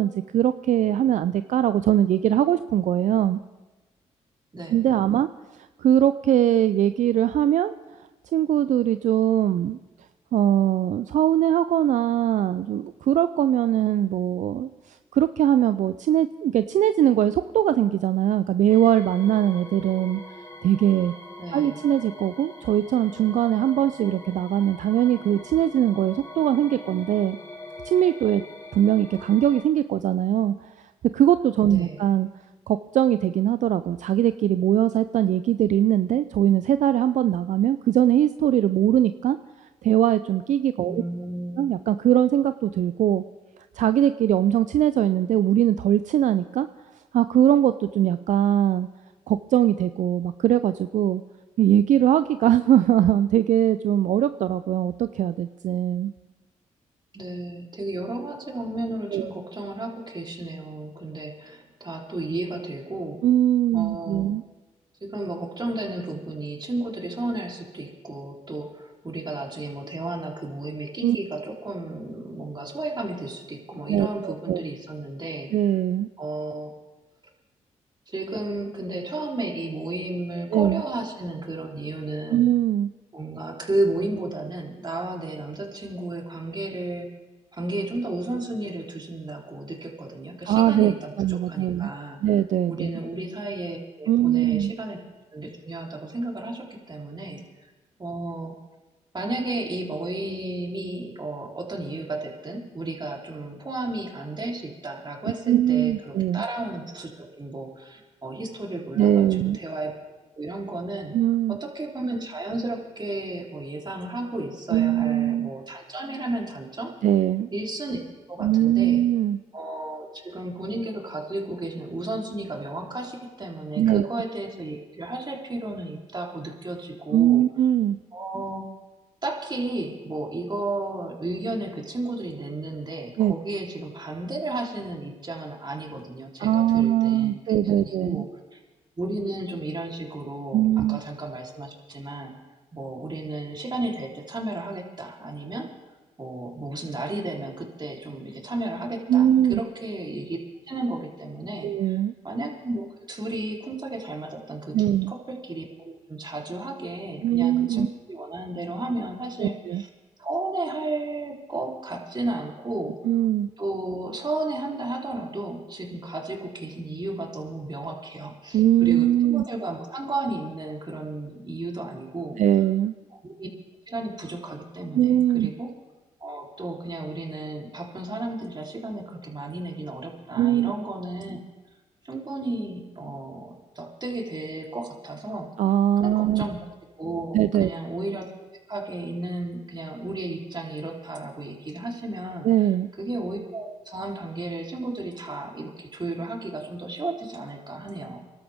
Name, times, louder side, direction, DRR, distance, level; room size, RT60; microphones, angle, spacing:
voice 1, 0.0-3.4 4.7-5.3 5.8-7.7 8.3-9.8 10.3-20.2 20.6-21.1 21.5-27.4 27.8-28.4 28.7-30.7 31.1-32.3 32.7-41.0 41.6-43.2 43.8-46.7 47.1-48.9 49.3-51.2 51.6-56.1 59.1-59.3 63.2-64.4 71.0-71.2 73.9-74.6 75.5-76.1 80.5-80.8 82.3-82.9 90.4-91.9 92.2-92.9 94.1-94.7 105.5-106.4 109.0-109.6 111.1-111.6 114.7-115.5 117.0-117.5 118.4-119.4 123.8-124.1 127.1-128.0 133.2-133.3 136.4-138.2 140.5-141.0 149.1-149.6 151.6-152.1 154.7-155.1 157.2-157.9 159.4-159.8 163.0-163.5 168.5-169.4 172.4-172.9 174.9-175.5 180.4-180.7 185.6-186.5 187.3-187.7 192.4-192.9, right 11 dB, 65° right, 13 dB, 0.4 m, -21 dB
sound 1, 18.7-29.6, left 1 dB, 20° left, 1.8 m, -43 dB
voice 2, 21.4-21.8 31.7-32.0 40.9-41.7 57.1-63.2 63.7-64.3 65.0-75.5 76.2-76.7 78.1-82.5 83.1-87.1 87.5-92.2 92.7-95.0 95.3-97.4 98.0-98.5 99.1-109.9 110.3-111.1 111.5-116.9 117.5-118.0 118.3-119.0 119.5-127.4 128.1-128.7 129.2-138.3 138.5-138.6 139.0-142.3 142.7-145.7 146.2-150.4 150.7-152.0 152.2-159.9 160.2-163.0 163.6-172.4 173.2-173.5 173.9-175.7 176.2-181.4 182.0-185.5 186.0-186.6 187.0-188.3 188.7-192.5 193.0-198.2, right 2 dB, 30° right, 0 dB, 3.5 m, -33 dB
24.5 x 12.5 x 3.6 m, 1.2 s
supercardioid pair, 55°, 14 cm